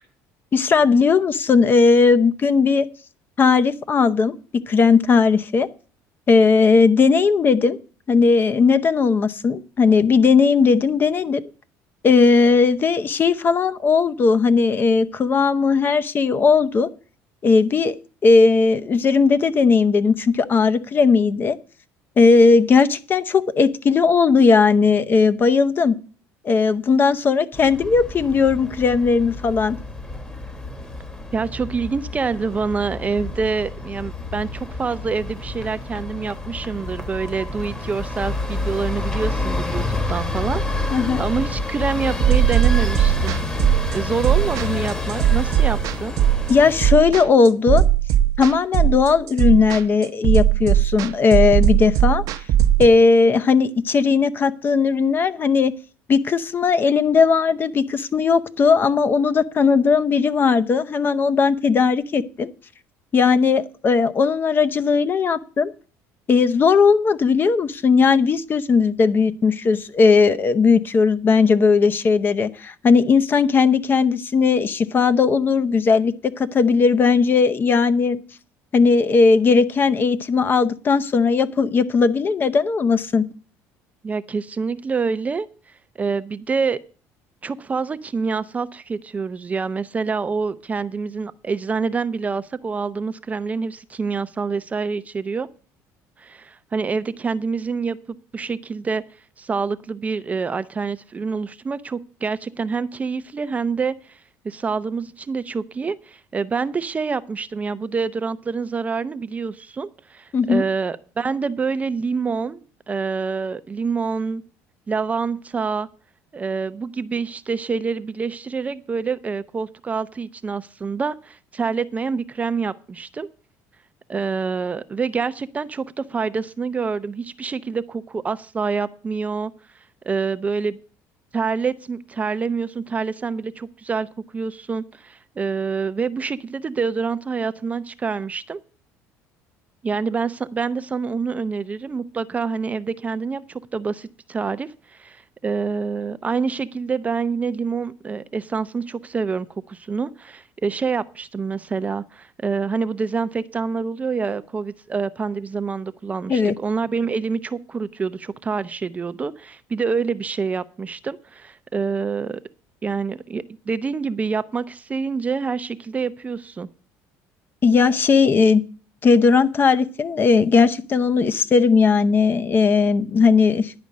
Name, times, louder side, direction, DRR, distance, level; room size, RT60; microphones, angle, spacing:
voice 1, 0.5-2.9 3.4-5.7 6.3-7.8 8.1-11.4 12.0-16.9 17.4-17.9 18.2-21.6 22.2-26.0 26.4-29.8 40.9-41.2 46.5-47.8 48.4-52.2 52.8-55.7 56.1-62.5 63.1-65.7 66.3-78.2 78.7-83.3 110.3-110.6 156.3-156.5 167.6-168.6 169.0-173.7, left 5 dB, 30° left, 14 dB, 0.7 m, -17 dB
sound 1, 27.5-46.9, left 2 dB, 15° left, 1.3 m, -28 dB
voice 2, 31.3-43.4 43.9-46.1 84.0-85.5 86.0-86.8 87.4-95.5 96.2-98.0 98.3-99.0 99.4-104.2 104.4-114.4 114.9-115.9 116.3-123.3 124.1-129.5 130.0-130.8 131.3-138.6 139.8-162.4 162.8-166.7, right 5 dB, 20° right, 13 dB, 0.5 m, -26 dB
sound 2, 42.2-52.9, right 11 dB, 65° right, 0.8 m, -18 dB
10.5 x 5.1 x 8.4 m, 0.39 s
cardioid pair, 125°, 6 cm